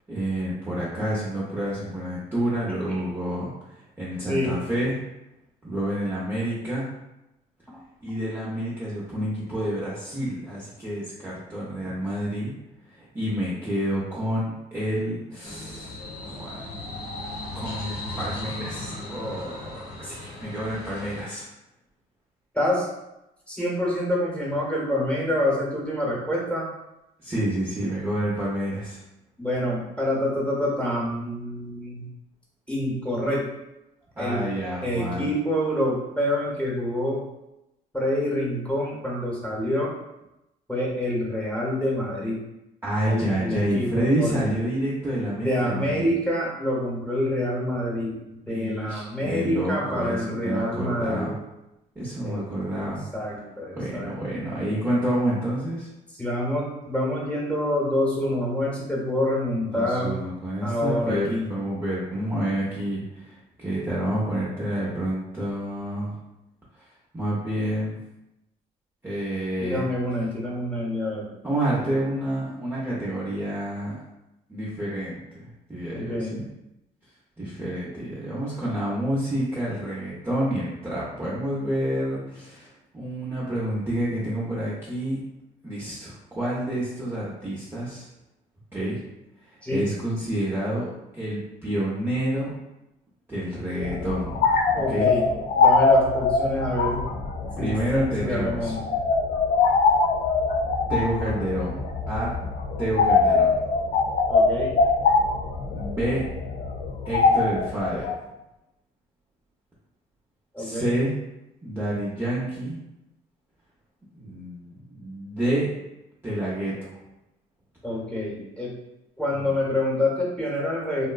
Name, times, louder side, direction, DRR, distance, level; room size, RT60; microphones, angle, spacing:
voice 1, 0.1-5.0 5.6-6.9 8.0-12.5 12.9-16.6 17.5-21.5 27.2-29.0 34.2-35.3 42.8-46.2 48.5-51.4 52.0-53.4 53.7-55.9 59.7-66.2 66.8-66.9 67.1-68.0 69.0-69.8 71.4-73.9 74.5-76.4 77.4-85.2 85.6-88.1 88.7-89.0 89.4-92.6 93.3-94.5 94.7-95.1 97.6-98.7 100.9-102.5 102.8-103.5 105.7-106.2 107.1-108.1 110.6-111.1 111.6-112.8 114.1-115.7 116.2-116.7 119.4-119.6, right 1 dB, 15° right, -8 dB, 0.7 m, -29 dB
sound 1, 15.4-21.2, left 2 dB, 85° left, 1.2 m, -36 dB
voice 2, 22.5-22.9 23.5-26.7 29.4-32.1 32.7-33.4 34.2-34.4 34.8-37.2 37.9-39.9 40.7-42.4 43.1-44.4 45.4-48.1 48.5-51.3 52.2-52.5 53.1-54.1 56.2-60.2 60.6-61.5 69.6-71.3 75.9-76.4 89.6-89.9 94.7-95.3 95.6-97.1 97.6-98.8 104.3-104.7 110.5-110.9 117.8-118.7 119.2-121.1, left 1 dB, 5° left, -5 dB, 1.1 m, -27 dB
sound 2, 93.8-108.1, left 4 dB, 50° left, 0.4 m, -23 dB
3.5 x 2.1 x 2.3 m, 0.92 s
cardioid pair, 110°, 17 cm